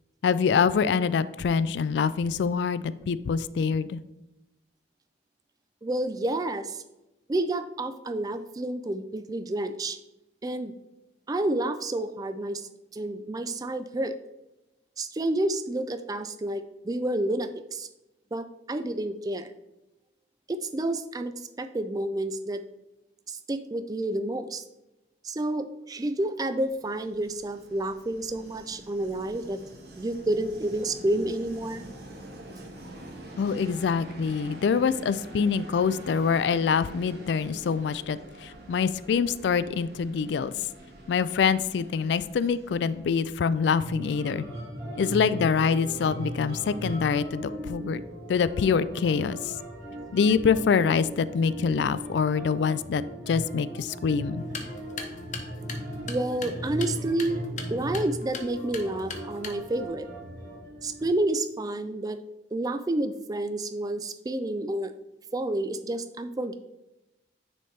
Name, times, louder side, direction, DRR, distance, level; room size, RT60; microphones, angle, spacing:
voice 1, 0.2-4.0 33.4-40.5 41.1-44.5 45.0-48.0 48.3-49.5 50.1-54.4, left 6 dB, 70° left, 15 dB, 0.3 m, -25 dB
voice 2, 5.8-6.8 7.3-10.0 10.4-10.7 11.3-14.1 15.0-17.9 18.3-19.5 20.5-22.6 23.3-24.6 25.2-29.6 30.0-31.9 44.8-45.0 56.1-57.5 57.7-60.1 60.8-62.2 62.5-64.9 65.3-66.5, right 1 dB, 20° right, 10 dB, 0.3 m, -30 dB
Train, 26.7-44.4, right 1 dB, 60° right, 1.3 m, -46 dB
sound 1, 43.8-61.1, equal, 75° right, 2.1 m, -38 dB
sound 2, 54.4-59.9, left 4 dB, 40° left, 1.0 m, -41 dB
9.8 x 4.3 x 3.2 m, 0.97 s
head